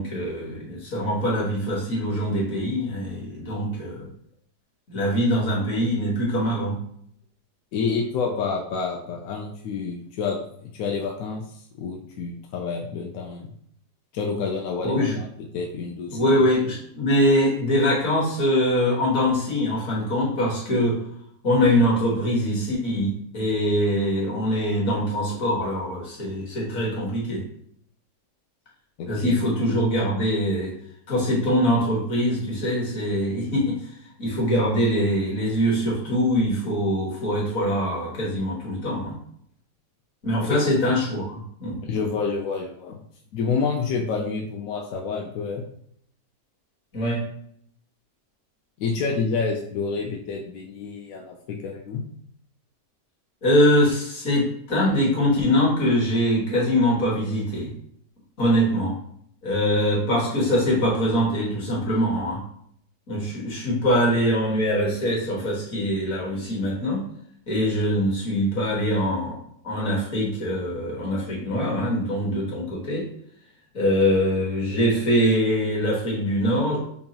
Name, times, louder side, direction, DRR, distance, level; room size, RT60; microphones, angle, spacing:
voice 1, 0.0-4.1 4.9-6.8 14.8-15.2 16.1-21.0 21.4-27.4 29.1-30.7 31.1-33.8 34.2-39.2 40.2-42.0 46.9-47.2 53.4-57.7 58.4-59.0 59.4-62.4 63.1-67.1 67.5-69.4 69.6-73.1 73.7-76.8, equal, 55° left, -4 dB, 1.7 m, -23 dB
voice 2, 7.7-11.4 11.7-13.5 14.1-15.3 15.5-16.4 29.0-29.3 41.8-43.0 43.3-45.6 48.8-52.1, left 5 dB, 70° left, 0 dB, 0.8 m, -28 dB
5.4 x 2.4 x 2.7 m, 0.68 s
omnidirectional pair, 1.8 m